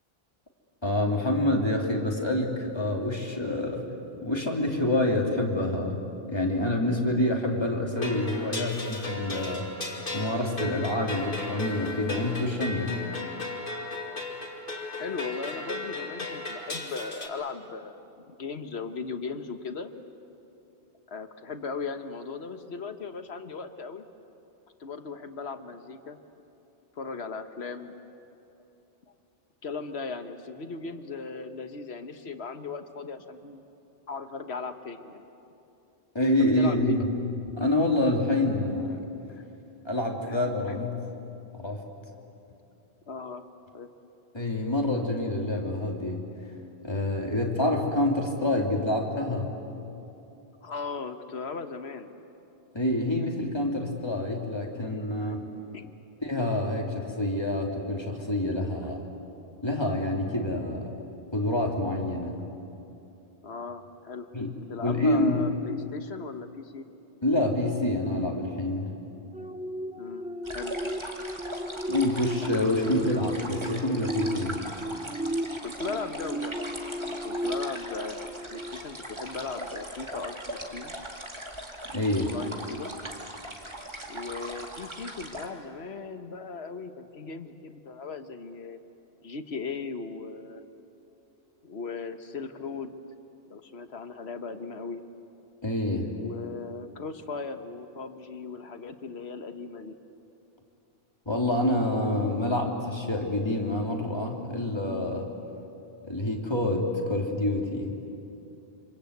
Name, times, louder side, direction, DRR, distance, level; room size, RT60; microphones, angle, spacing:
voice 1, 0.8-6.0 6.3-9.7 10.1-13.0 36.1-37.0 37.6-39.1 39.8-41.0 41.5-41.8 44.3-46.3 46.8-49.5 52.7-55.5 56.2-59.0 59.6-61.0 61.3-62.4 64.3-64.5 64.8-65.5 67.2-69.0 71.9-74.6 81.9-82.4 95.6-96.2 101.3-105.3 106.0-108.0, left 1 dB, 25° left, 0 dB, 3.0 m, -27 dB
sound 1, 8.0-17.3, left 2 dB, 55° left, 2.8 m, -36 dB
voice 2, 15.0-19.9 21.1-24.0 24.8-26.2 27.0-28.0 29.6-33.6 34.1-35.2 36.6-37.1 39.3-39.4 40.2-40.4 40.7-40.8 43.1-43.4 43.7-43.9 50.6-52.1 54.7-54.8 55.2-55.4 55.7-55.9 63.4-64.3 64.6-66.8 69.9-70.2 70.5-70.8 75.6-76.6 76.8-80.9 82.1-82.9 84.1-88.8 89.2-90.6 91.6-93.0 93.5-95.0 96.1-100.0, left 4 dB, 90° left, 8 dB, 1.5 m, -38 dB
sound 2, 69.3-79.2 79.7-79.9, equal, 10° right, 0.6 m, -35 dB
sound 3, 70.4-85.5, right 1 dB, 25° right, 2.3 m, -40 dB
26.5 x 26.0 x 8.1 m, 2.8 s
omnidirectional pair, 1.1 m